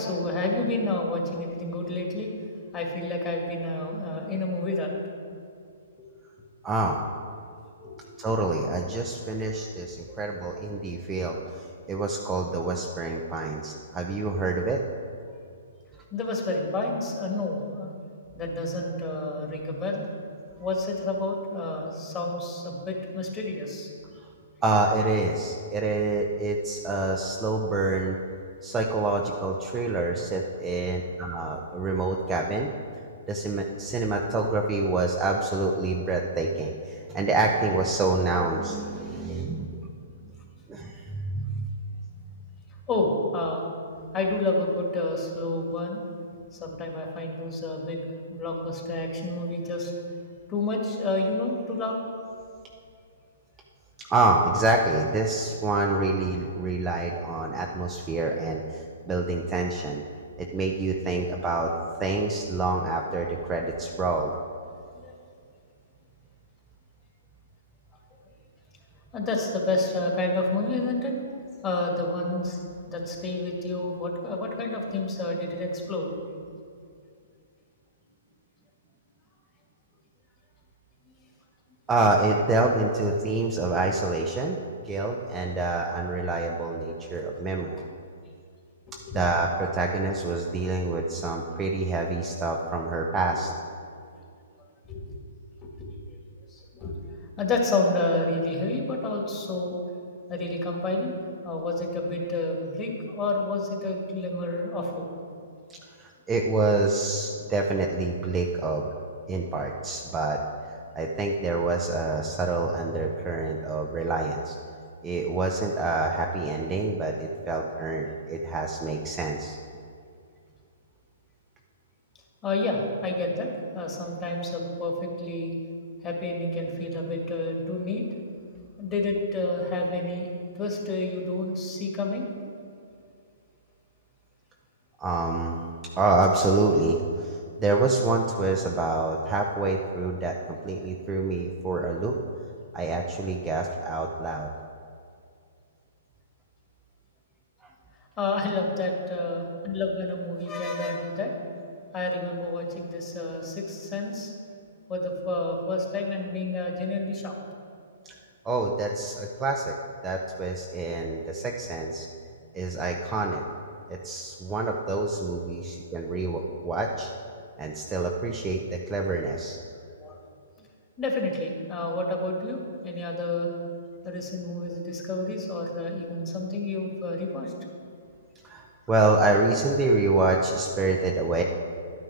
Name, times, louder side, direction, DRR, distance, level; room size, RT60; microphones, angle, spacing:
voice 1, 0.0-2.3 2.7-4.9 6.1-6.2 7.8-8.1 10.1-10.6 16.1-17.9 18.3-20.1 20.6-23.9 42.9-43.6 44.1-46.0 46.5-48.0 48.3-49.9 50.5-52.0 65.0-65.1 69.1-71.1 71.6-72.6 72.9-76.1 89.1-89.2 94.9-95.1 95.6-96.0 96.5-96.9 97.4-99.8 100.3-101.1 101.4-105.0 122.4-125.5 126.0-128.0 128.8-130.3 130.6-132.3 148.2-151.3 151.9-154.3 154.9-157.3 170.0-170.2 171.0-173.5 174.0-177.5, left 2 dB, 20° left, -1 dB, 2.1 m, -29 dB
voice 2, 6.6-7.0 8.2-14.8 24.6-28.2 28.6-32.7 33.3-39.9 40.7-41.7 54.1-60.0 60.4-61.7 62.0-64.3 81.9-84.6 84.8-87.8 89.1-93.5 106.0-108.9 109.3-110.4 110.7-114.5 115.0-119.6 135.0-135.6 135.9-142.1 142.7-144.5 147.6-147.7 158.4-159.8 160.0-162.1 162.5-163.4 163.9-167.1 167.6-169.6 178.4-181.4, right 2 dB, 15° right, 0 dB, 0.6 m, -27 dB
11.0 x 9.2 x 3.6 m, 2.4 s
hypercardioid pair, 145°, 0 cm